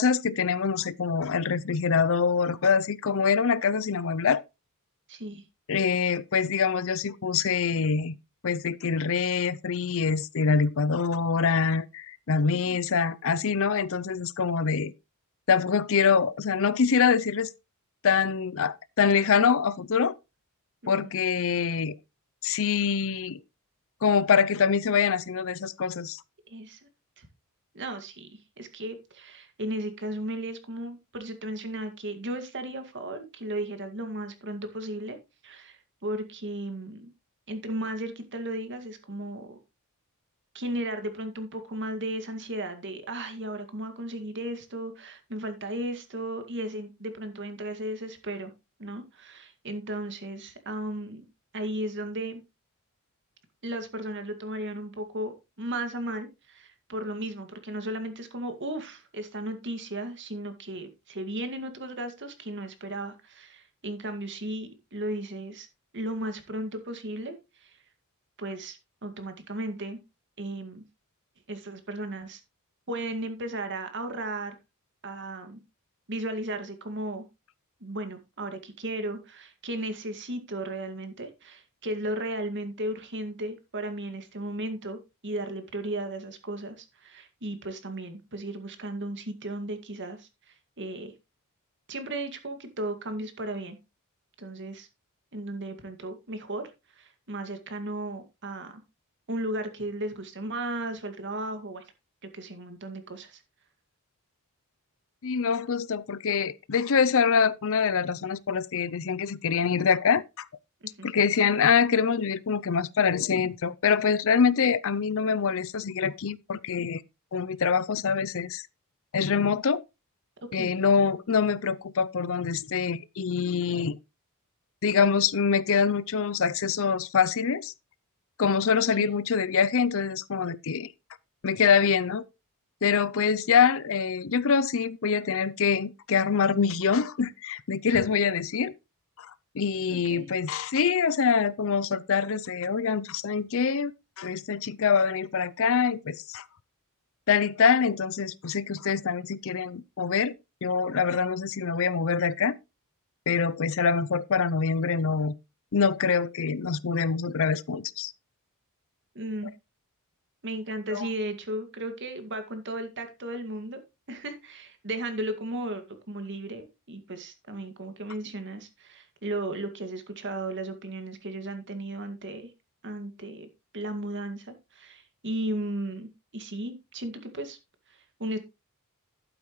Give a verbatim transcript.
cosas que tenemos, no sé, como el refrigerador, cosas así, como era una casa sin amueblar, Sí. eh, pues digamos, yo sí puse, pues de que el refri, este, la licuadora, la mesa, así, ¿no? Entonces es como de, tampoco quiero, o sea, no quisiera decirles tan, a- tan lejano a futuro, Ujú. porque sí, como para que también se vayan haciendo de esas cosas. Exacto. No, sí, es que en ese caso, Meli, es como, por eso te mencionaba que yo estaría a favor que lo dijeras lo más pronto posible, porque mm, entre más cerquita lo digas, es como generar de pronto un poco más de esa ansiedad de, ay, ¿ahora cómo voy a conseguir esto? Me falta esto, y ese, de pronto entra ese desespero, ¿no? Entonces, am, ahí es donde las personas lo tomarían un poco más a mal por lo mismo, porque no solamente es como, uff, esta noticia, sino que se vienen otros gastos que no esperaba. En cambio, si lo dices lo más pronto posible, pues automáticamente em, estas personas pueden empezar a ahorrar, a visualizarse como, bueno, ahora qué quiero, qué necesito realmente, qué es lo realmente urgente para mí en este momento y darle prioridad a esas cosas. Y pues también, pues ir buscando un sitio donde quizás, eh, siempre he dicho como que todo cambio es para bien. Entonces, en donde de pronto mejor, más cercano a un lugar que les guste más o al trabajo, bueno, yo que sé, un montón de cosas. Sí, no, justo, porque de hecho esa era una de las razones por las que decían que se querían ir de acá, Ujú. porque decían, ah, queremos vivir como que más para el centro, pero pues realmente a mí no me molesta seguir aquí porque como mi trabajo, sabes, es, es remoto, Ok, eh, no, no me preocupa por dónde esté y digamos, me quedan muchos accesos fáciles, como suelo salir mucho de viaje, entonces es como de que me queda bien, ¿no? Pero pues ya, eh, yo creo sí voy a tener que, que armar mi guión de qué les voy a decir. ok, Y pues sí, o sea, como soltarles de, oigan, pues ¿saben qué? Pues, esta chica va a venir para acá y pues tal y tal, entonces pues sé que ustedes también se quieren mover. Yo la verdad no sé si me voy a mover de acá, pero pues a lo mejor para noviembre no, no creo que nos mudemos otra vez juntos. mm, me encanta, sí, de hecho, creo que va con todo el tacto del mundo, dejándolo como, como libre y pues también como que mencionas lo, lo que has escuchado, las opiniones que ellos han tenido ante, ante la mudanza. Y, mm, y sí, siento que pues uno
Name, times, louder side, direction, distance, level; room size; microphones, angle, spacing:
voice 1, 0.0-4.4 5.7-8.2 8.4-14.9 15.5-17.5 18.0-20.2 20.9-22.0 22.4-23.4 24.0-26.2 105.2-110.4 111.0-117.0 117.3-118.7 119.1-119.8 120.5-124.0 124.8-127.7 128.4-130.9 131.4-132.2 132.8-138.7 139.2-143.9 144.2-146.4 147.3-150.4 150.6-152.6 153.3-155.3 155.7-158.1 160.9-161.1, left 6 dB, 65° left, 0.6 m, -25 dB
voice 2, 5.1-5.4 12.5-12.8 20.8-21.1 26.5-26.8 27.2-27.3 27.7-28.3 28.6-35.2 35.4-37.1 37.5-39.6 40.5-48.5 48.8-51.2 51.5-52.4 53.6-65.7 65.9-67.4 67.6-67.8 68.4-70.0 70.4-70.8 71.5-72.4 72.9-74.5 75.0-75.6 76.1-77.2 77.8-91.1 91.9-93.8 94.4-94.9 95.3-96.7 97.0-98.8 99.3-101.8 102.3-103.4 110.8-111.1 120.4-120.8 137.9-138.0 139.9-140.3 159.1-159.5 160.4-163.8 164.1-172.5 172.8-173.5 173.7-177.6 178.2-178.4, right 1 dB, 55° right, 2.1 m, -35 dB
12.0 x 8.7 x 3.1 m
head